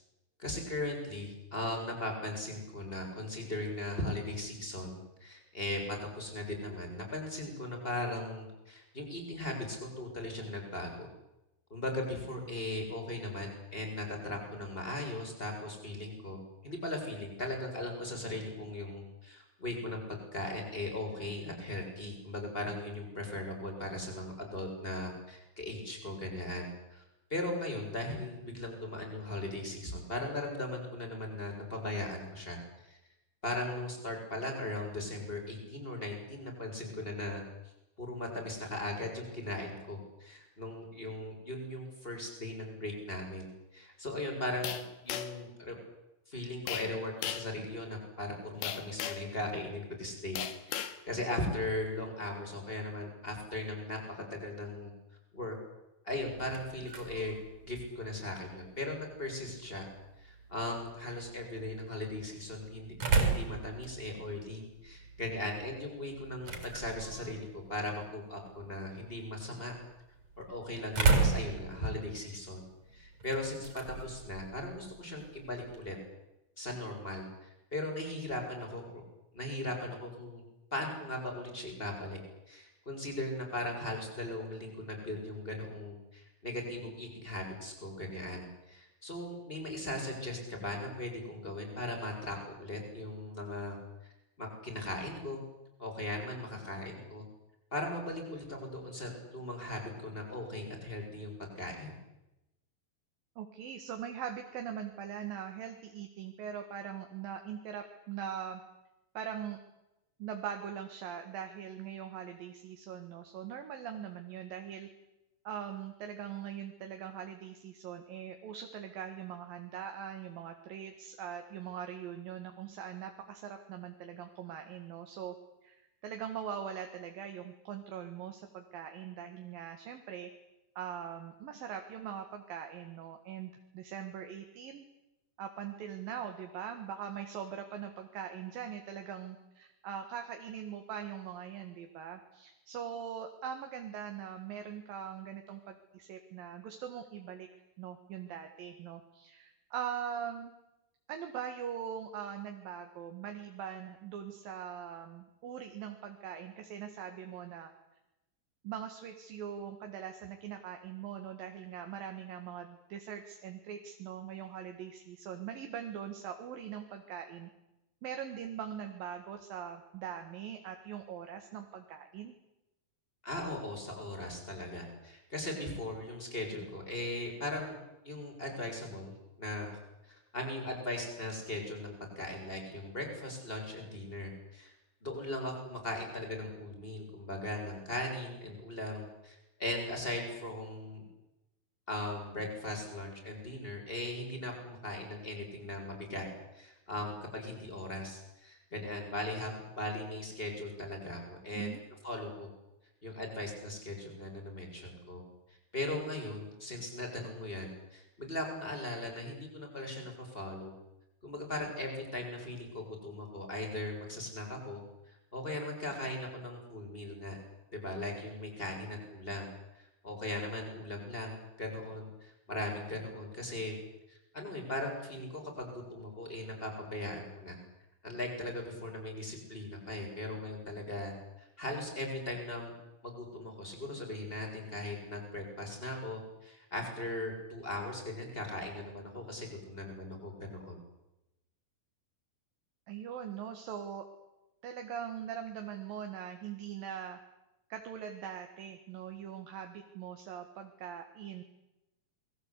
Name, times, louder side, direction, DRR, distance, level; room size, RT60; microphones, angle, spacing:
voice 1, 0.4-11.1 11.7-20.0 20.3-27.0 27.3-33.0 33.4-37.4 38.0-45.8 46.3-54.9 55.3-55.6 56.0-57.3 57.6-59.9 60.2-69.7 70.4-72.6 72.9-76.0 76.6-79.0 79.3-80.4 80.7-82.2 82.5-93.8 94.0-94.1 94.4-95.4 95.8-97.3 97.7-102.0 173.2-177.7 178.0-179.1 179.4-179.8 180.0-184.7 185.0-191.0 191.9-196.2 196.5-201.7 202.0-202.5 203.0-205.2 205.7-210.7 211.2-214.8 215.1-217.4 217.7-219.5 219.7-223.8 224.1-227.6 228.0-232.7 233.0-240.8, left 1 dB, 15° left, 2 dB, 7.0 m, -38 dB
sound 1, 44.6-45.5 46.7-46.9 47.2-47.5 48.6-49.3 50.4-51.0, left 9 dB, 90° left, 3.6 m, -36 dB
sound 2, 56.1-76.0, right 4 dB, 45° right, 5.1 m, -36 dB
voice 2, 103.4-108.6 109.2-109.6 110.2-114.9 115.5-125.4 125.6-125.8 126.0-130.3 130.8-134.9 135.4-147.5 147.8-150.5 151.1-157.7 158.6-167.5 168.0-172.4 201.6-201.8 242.9-244.1 244.6-247.2 247.7-251.4, right 9 dB, 70° right, 5 dB, 3.5 m, -42 dB
28.5 x 21.5 x 8.5 m, 0.94 s
omnidirectional pair, 4.3 m